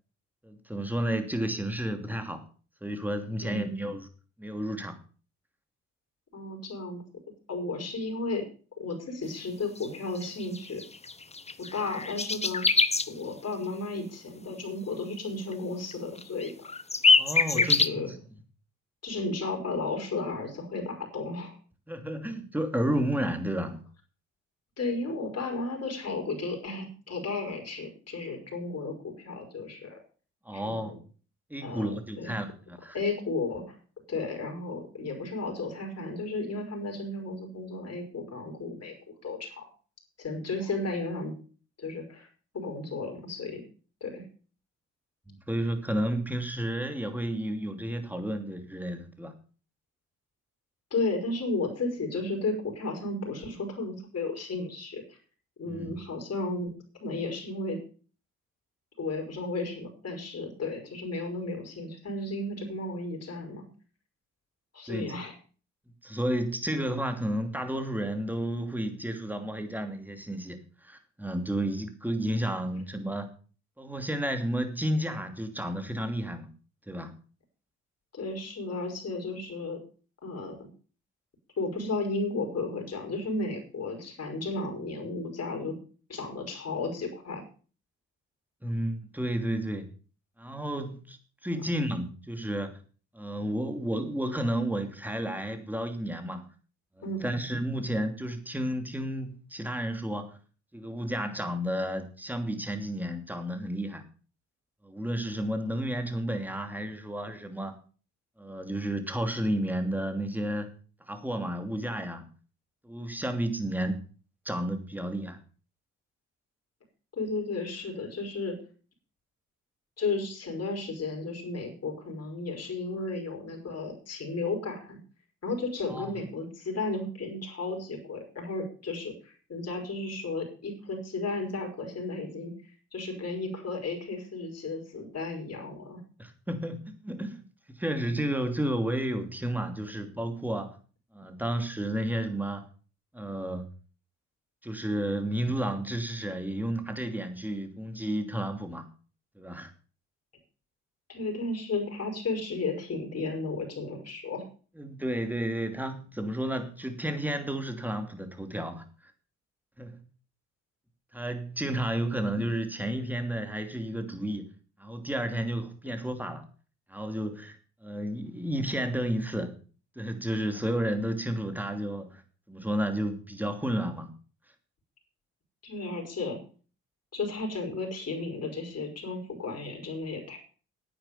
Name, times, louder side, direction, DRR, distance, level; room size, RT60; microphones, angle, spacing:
voice 1, 0.4-2.4 2.8-4.1 4.4-5.0 17.2-18.2 21.9-23.8 30.4-30.9 31.5-33.0 45.3-49.3 55.7-55.9 64.9-65.2 66.0-73.3 73.8-76.5 76.9-77.1 88.6-89.9 90.4-91.2 91.4-92.8 93.1-96.4 97.0-100.4 100.7-104.0 104.8-107.8 108.4-110.7 111.1-112.3 112.8-114.0 114.4-115.4 125.9-126.1 136.2-137.4 137.7-140.8 141.1-142.7 143.1-143.7 144.6-148.8 149.4-149.7 154.8-158.8 159.8-160.0 161.1-164.5 164.8-166.5 166.9-167.6 167.8-169.5 170.0-172.2 172.5-174.1, right 1 dB, 5° right, 7 dB, 2.8 m, -32 dB
voice 2, 3.4-3.9 6.3-7.0 7.5-8.5 8.8-10.8 11.7-12.6 13.1-16.7 17.5-18.1 19.0-21.6 24.8-30.0 30.6-31.0 31.6-32.3 32.9-33.8 34.1-38.9 39.2-39.6 40.2-41.3 41.8-42.3 42.5-43.6 44.0-44.3 50.9-55.2 55.6-56.7 57.0-57.8 59.0-63.7 64.7-65.4 78.1-79.8 80.2-80.7 81.6-85.8 86.1-87.4 97.0-97.5 117.1-118.6 120.0-125.0 125.4-132.5 132.9-136.0 151.1-154.4 175.6-176.4 177.1-180.4, left 3 dB, 50° left, 2 dB, 5.4 m, -34 dB
sound 1, 9.8-9.9 10.2-13.1 15.5-15.6 15.9-16.0 16.2-17.9, left 4 dB, 20° left, 0.9 m, -24 dB
9.9 x 9.1 x 6.8 m, 0.39 s
supercardioid pair, 60°, 33 cm